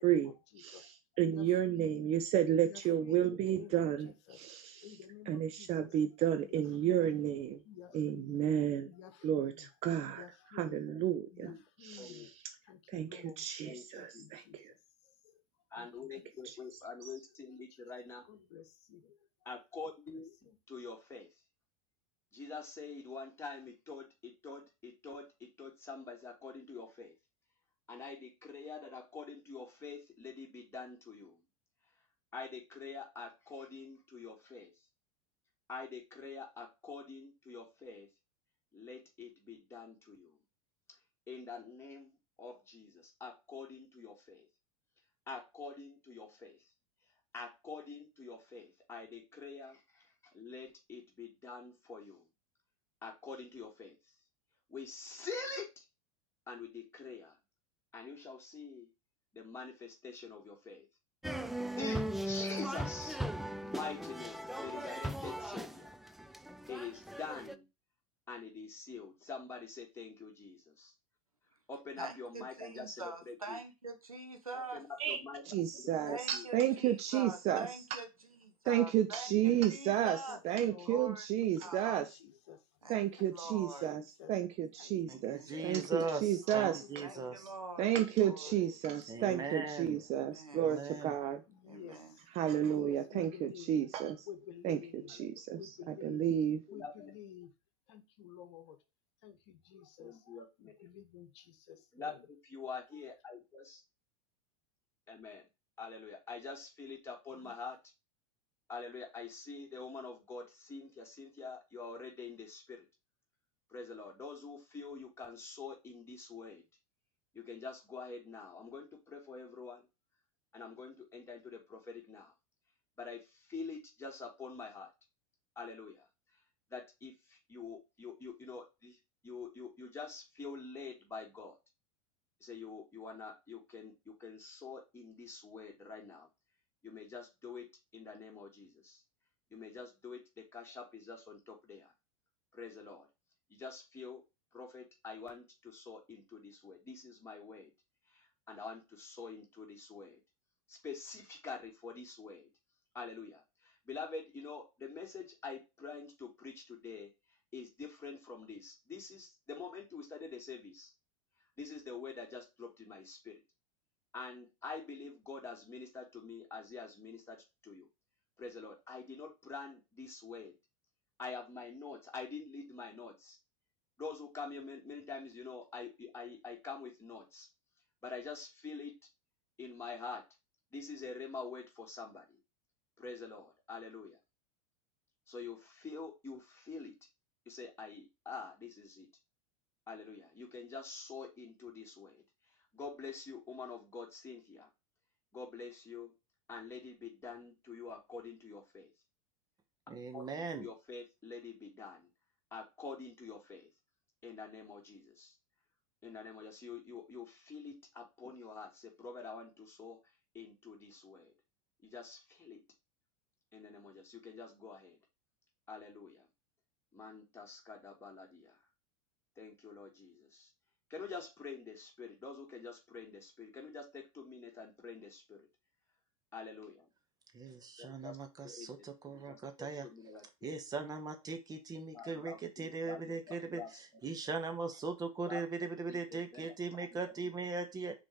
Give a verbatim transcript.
free. In your name, you said, let your will be done, and it shall be done in your name. Amen. Glory to God. Hallelujah. Thank you, Jesus. Thank you. And we sing it right now. According to your faith. Jesus said one time, he taught, he taught, he taught, he taught somebody according to your faith. And I declare that according to your faith, let it be done to you. I declare according to your faith. I declare according to your faith, let it be done to you. In the name of Jesus, according to your faith. According to your faith. According to your faith, I declare, let it be done for you. According to your faith. We seal it and we declare, and you shall see the manifestation of your faith. In Jesus' mighty name, it is done and it is sealed. Somebody say, thank you, Jesus. Open up your mic and just celebrate. Thank you, Jesus. Jesus. Thank you, Jesus. Thank you, Jesus. Thank you, Jesus. Thank you, Jesus. Thank you, Jesus. Thank you, Jesus. Thank you, Jesus. Thank you, Jesus. Glory to God. Hallelujah. Thank you, Jesus. Thank you, Jesus. I believe. We believe. Thank you, Lord. Thank you, Jesus. We believe in Jesus. If you are here, I just, amen. Hallelujah. I just feel it upon my heart. Hallelujah. I see the woman of God, Cynthia. Cynthia, you are already in the spirit. Praise the Lord. Those who feel you can sow in this word, you can just go ahead now. I'm going to pray for everyone, and I'm going to enter into the prophetic now. But I feel it just upon my heart. Hallelujah. That if you you you you know you you you just feel led by God, say you you wanna you can you can sow in this word right now. You may just do it in the name of Jesus. You may just do it. The cash app is just on top there. Praise the Lord. You just feel, prophet, I want to sow into this word. This is my word. And I want to sow into this word. Specifically for this word. Hallelujah. Beloved, you know, the message I planned to preach today is different from this. This is the moment we started the service. This is the word that just dropped in my spirit. And I believe God has ministered to me as he has ministered to you. Praise the Lord. I did not plan this word. I have my notes. I didn't lead my notes. Those who come here many, many times, you know, I, I, I come with notes. But I just feel it in my heart. This is a rhema word for somebody. Praise the Lord. Hallelujah. So you feel, you feel it. You say, I, ah, this is it. Hallelujah. You can just sow into this word. God bless you, woman of God, Cynthia. God bless you, and let it be done to you according to your faith. Amen. According to your faith, let it be done according to your faith. In the name of Jesus. In the name of Jesus. You, you, you feel it upon your heart. Say, prophet, I want to sow into this word. You just feel it. In the name of Jesus. You can just go ahead. Hallelujah. Mantaskada baladia. Thank you, Lord Jesus. Can we just pray in the spirit? Those who can just pray in the spirit. Can we just take two minutes and pray in the spirit? Hallelujah. Yes, Shana Makasoto Korakataya. Yes, Sana Matiki Timika Rekete, Ishana Masoto Kore, take it, make a team.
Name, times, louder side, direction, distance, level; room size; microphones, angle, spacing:
voice 1, 0.0-0.9 1.2-2.1 2.6-4.4 4.8-6.0 6.4-7.2 7.6-8.5 8.8-9.7 10.0-10.9 11.3-11.5 11.8-12.3 12.6-13.4 13.9-14.6 15.2-15.3 15.8-15.9 18.2-19.2 20.4-20.6 79.0-79.7 80.3-81.0 81.6-82.6 83.2-84.3 84.8-86.0 86.5-87.4 87.9-88.8 89.2-90.0 90.6-90.7 91.1-91.2 91.5-92.2 92.6-93.8 94.3-95.1 95.5-96.3 96.7-97.5 97.9-98.8 99.2-102.2 107.4-107.5, left 10 dB, 55° left, 1.1 m, -53 dB
voice 2, 0.6-5.0 5.3-7.6 7.9-8.9 9.2-10.2 10.5-11.5 11.8-12.3 12.9-14.7 16.4-16.5 75.0-75.2 75.5-77.7 78.7-80.2 80.4-82.1 82.9-84.0 84.3-86.8 87.8-90.8 91.0-91.4 92.3-94.2 94.6-94.8 95.1-95.6 95.9-96.6, right 11 dB, 35° right, 0.8 m, -32 dB
voice 3, 12.0-12.3 13.6-14.3 15.7-18.2 19.4-20.3 20.7-21.4 22.3-27.1 27.9-31.4 32.3-34.9 35.7-38.1 38.7-40.4 40.9-41.0 41.3-44.5 45.3-46.6 47.3-52.3 53.0-54.1 54.7-55.8 56.5-57.4 57.9-58.9 59.3-60.9 61.8-63.2 63.6-66.0 66.7-67.7 68.3-70.9 71.7-73.6 74.5-75.4 75.7-76.5 95.1-95.3 96.7-97.1 100.0-100.9 101.9-103.8 105.1-105.5 105.8-107.8 108.7-112.9 113.7-116.6 117.3-119.9 120.5-122.3 123.0-124.9 125.6-126.1 126.3-126.4 126.7-131.6 132.4-136.3 136.8-137.7 137.9-139.0 139.5-141.9 142.5-143.1 143.5-144.2 144.5-147.7 148.1-150.2 150.7-152.5 152.9-160.9 161.6-163.4 164.1-167.9 168.4-170.5 171.2-173.4 174.0-177.5 178.0-178.9 179.6-180.3 180.7-182.4 183.0-184.2 185.3-186.9 187.5-189.1 189.9-194.7 195.3-196.1 196.5-198.9 200.1-202.1 202.5-203.7 204.2-205.4 206.0-210.0 210.3-211.3 211.8-212.6 213.5-215.0 215.7-216.3 216.9-218.6 219.4-220.5 220.9-225.5 226.3-226.9 227.8-228.2 228.4-228.8 229.1-230.5 231.9-233.1 233.5-234.1 235.3-235.4 235.9-236.5 237.1-237.3, left 4 dB, 15° left, 3.0 m, -47 dB
sound 1, 61.2-67.6, right 1 dB, ahead, 0.4 m, -39 dB
voice 4, 72.0-74.8 76.1-80.4 80.9-81.3 81.6-82.0 82.8-83.0 83.3-83.9 85.4-85.5 86.5-87.9 88.2-88.7 90.2-90.7 91.6-92.2, right 2 dB, 85° right, 1.3 m, -45 dB
voice 5, 85.1-87.5 89.1-90.0 90.6-91.1 199.9-200.7 227.3-229.9 230.4-237.9, right 4 dB, 20° right, 1.4 m, -40 dB
6.2 x 4.4 x 4.7 m
figure-of-eight pair, 85°, 18 cm